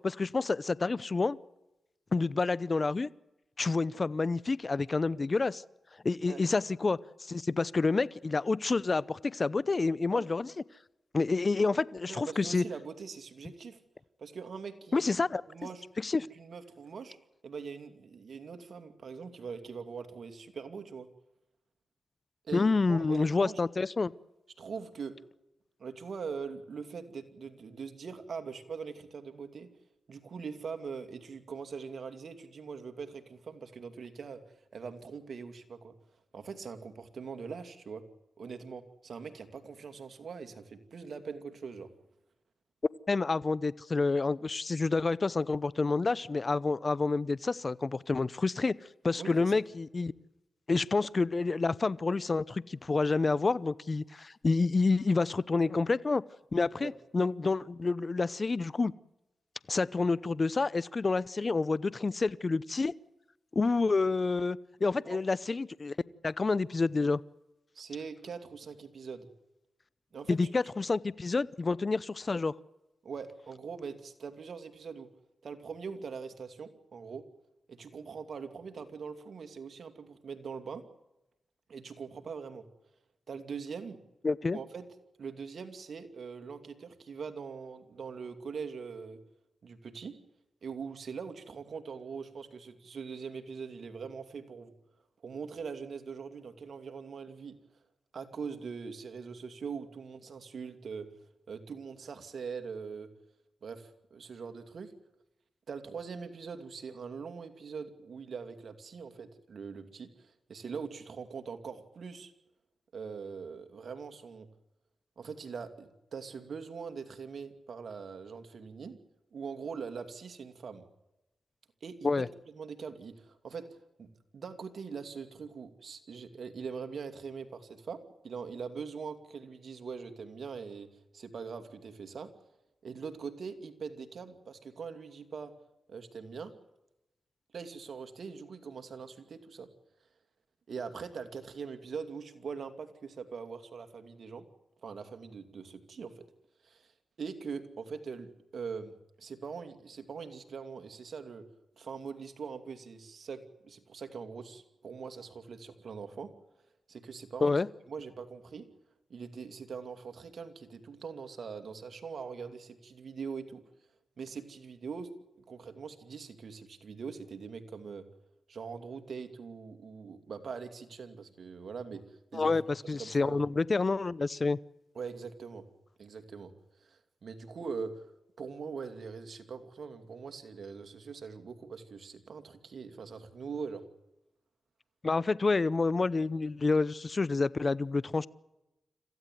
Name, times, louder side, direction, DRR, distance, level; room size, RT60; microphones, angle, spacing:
voice 1, 0.0-1.4 2.1-3.1 3.6-5.6 6.0-10.5 11.1-12.6 14.9-15.4 16.0-16.3 22.5-24.1 43.1-48.8 49.0-50.1 50.7-56.2 56.5-58.9 59.7-62.9 63.5-66.0 66.2-67.2 70.3-72.5 84.2-84.6 122.0-122.3 157.4-157.7 172.3-174.6 185.0-188.3, left 3 dB, 45° left, 19 dB, 0.7 m, -28 dB
voice 2, 12.1-13.8 14.2-15.1 15.5-15.8 16.3-17.2 17.4-21.1 22.4-23.6 24.6-25.1 25.8-29.7 30.1-34.4 34.7-35.9 36.3-38.0 38.4-41.9 49.2-49.6 56.8-56.9 65.0-65.2 67.7-69.3 70.1-70.4 73.0-75.1 75.4-77.2 77.7-80.8 81.7-82.6 83.3-84.0 84.5-84.9 85.2-89.2 89.6-90.2 90.6-94.7 95.2-97.6 98.1-101.1 101.5-103.1 103.6-104.9 105.7-112.3 112.9-114.5 115.2-119.0 119.3-120.8 121.8-130.9 131.1-132.3 132.8-135.5 135.9-136.5 137.5-139.7 140.7-144.4 144.8-146.2 146.6-146.9 147.2-151.4 151.8-156.3 156.9-157.6 157.9-158.6 159.1-163.6 164.2-165.1 165.5-168.1 168.5-172.5 173.0-173.4 174.9-175.6 176.0-176.5 176.8-178.1 178.4-183.8, right 5 dB, 70° right, 8 dB, 2.6 m, -42 dB
26.5 x 15.5 x 9.2 m, 0.94 s
cardioid pair, 55°, 0 cm